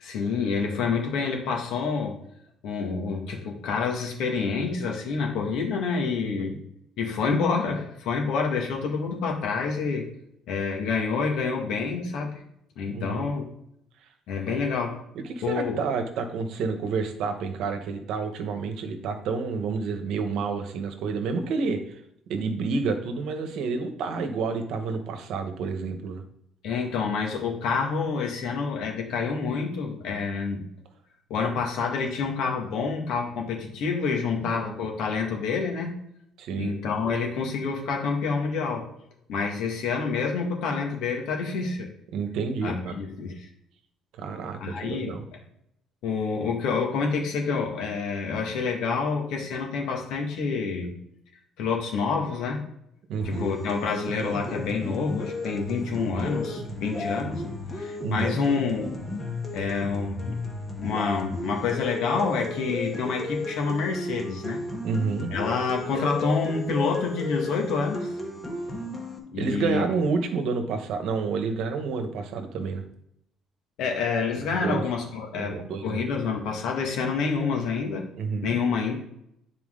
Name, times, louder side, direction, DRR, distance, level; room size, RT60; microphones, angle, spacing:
voice 1, 0.0-2.2 2.6-6.5 7.0-10.1 10.5-12.4 12.7-13.4 14.3-15.0 15.4-15.8 26.6-30.6 31.3-35.9 36.5-38.9 39.3-41.9 42.6-43.5 44.6-45.1 46.0-50.9 51.6-52.7 53.2-59.0 59.5-60.4 60.8-64.6 65.3-68.1 69.3-69.8 73.8-78.1 78.4-78.9, left 5 dB, 70° left, 1 dB, 1.8 m, -28 dB
voice 2, 6.2-6.6 12.9-13.3 15.1-22.0 22.3-26.2 34.4-34.8 36.4-36.7 42.1-43.0 44.2-45.2 53.1-53.5 58.0-58.4 64.8-65.3 69.3-72.8 74.5-74.8 75.3-76.0 78.2-78.5, right 4 dB, 65° right, 7 dB, 1.1 m, -29 dB
sound 1, 53.2-69.2, left 1 dB, 15° left, 1.4 m, -34 dB
9.6 x 4.4 x 3.8 m, 0.77 s
cardioid pair, 160°, 0 cm